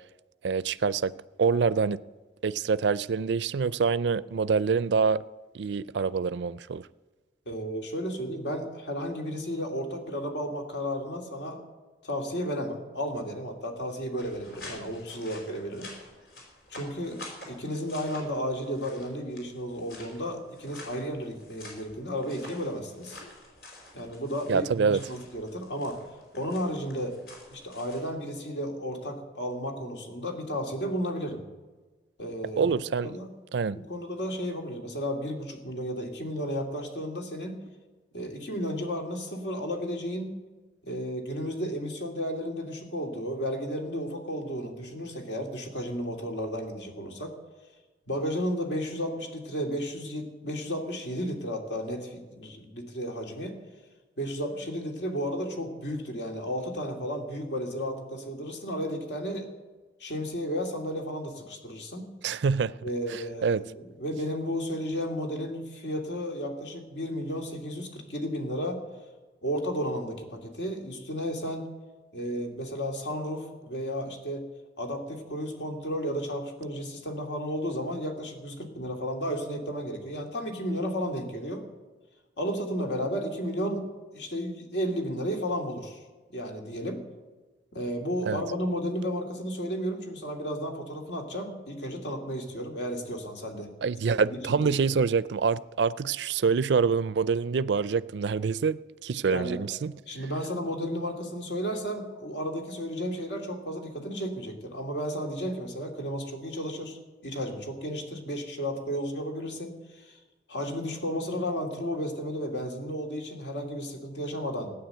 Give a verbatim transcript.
e, çıkarsak oralarda hani ekstra tercihlerini değiştirir mi yoksa aynı modellerin daha iyi arabaları mı olmuş olur? Ee, şöyle söyleyeyim, ben herhangi birisiyle ortak bir araba alma kararına sana tavsiye veremem. Alma derim, hatta tavsiyeyi böyle verebilirim. Yani olumsuz olarak verebilirim. Çünkü ikinizin de aynı anda acil ya da önemli bir işiniz olduğunda ikiniz ayrı yerlere gitmeniz gerektiğinde arabayı ikiye bölemezsiniz. Yani bu da Ya bir tabii, evet. anlaşmazlık yaratır, ama onun haricinde işte aileden birisiyle ortak alma konusunda bir tavsiyede bulunabilirim. Ee, Olur, bu sen konuda bu aynen. konuda da şey yapabiliriz. Mesela bir buçuk milyon ya da iki milyona yaklaştığında senin e, iki milyon civarında sıfır alabileceğin, e, günümüzde emisyon değerlerinde düşük olduğu, vergilerinde ufak olduğunu düşünürsek eğer, düşük hacimli motorlardan gidecek olursak, bagajının da beş yüz altmış litre, beş yüz, beş yüz altmış yedi litre, hatta net litre hacmi beş yüz altmış yedi litre bu arada çok büyüktür. Yani altı tane falan büyük valizi rahatlıkla sığdırırsın. Araya da iki tane şemsiye veya sandalye falan da sıkıştırırsın. Ee, Evet. Ve benim bu söyleyeceğim modelin fiyatı yaklaşık bir milyon sekiz yüz kırk yedi bin lira orta donanımdaki paketi. Üstüne sen e, mesela sunroof veya işte adaptif cruise kontrol ya da çarpışma önleyici sistemler falan olduğu zaman yaklaşık yüz kırk bin lira falan daha üstüne eklemen gerekiyor. Yani tam iki milyona falan denk geliyor. Alım satımla beraber iki milyon işte elli bin lirayı falan bulur yani, diyelim. Ee, bu Evet. arabanın modelini ve markasını söylemiyorum çünkü sana birazdan fotoğrafını atacağım. İlk önce tanıtmayı istiyorum, eğer istiyorsan sen de. Ay, ya Sevdiğin tam da şeyi için. soracaktım. Art- artık şu- söyle şu arabanın modelini diye bağıracaktım neredeyse. Hiç söylemeyecek Yani misin? şimdi ben sana modelini markasını söylersem o aradaki söyleyeceğim şeyler çok fazla dikkatini çekmeyecektir. Ama ben sana diyeceğim ki mesela kliması çok iyi çalışır, iç hacmi çok geniştir, beş kişi rahatlıkla yolculuk yapabilirsin. Hacmi düşük olmasına rağmen turbo beslemeli ve benzinli olduğu için herhangi bir sıkıntı yaşamadan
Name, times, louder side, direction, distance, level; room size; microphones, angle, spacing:
voice 1, 0.4-1.1 1.4-2.0 2.4-5.2 5.5-6.9 24.5-25.0 32.6-33.2 33.5-33.8 62.2-62.7 63.1-63.6 88.3-88.4 93.8-99.9, right 5 dB, 80° right, 0.4 m, -26 dB
voice 2, 7.5-11.6 12.0-15.9 16.7-23.2 23.9-26.0 26.3-27.2 27.5-31.4 32.2-32.7 33.0-33.3 33.7-37.6 38.1-40.3 40.8-47.3 48.1-53.6 54.2-59.5 60.0-62.1 62.8-68.8 69.4-71.7 72.1-74.5 74.8-81.6 82.4-83.9 84.1-86.0 86.3-87.0 87.7-93.7 94.0-94.7 99.2-99.6 100.1-110.2 110.5-114.7, equal, 75° left, 2.5 m, -33 dB
sound 1, 14.2-28.1, left 2 dB, 55° left, 4.9 m, -48 dB
16.0 x 9.6 x 7.7 m
head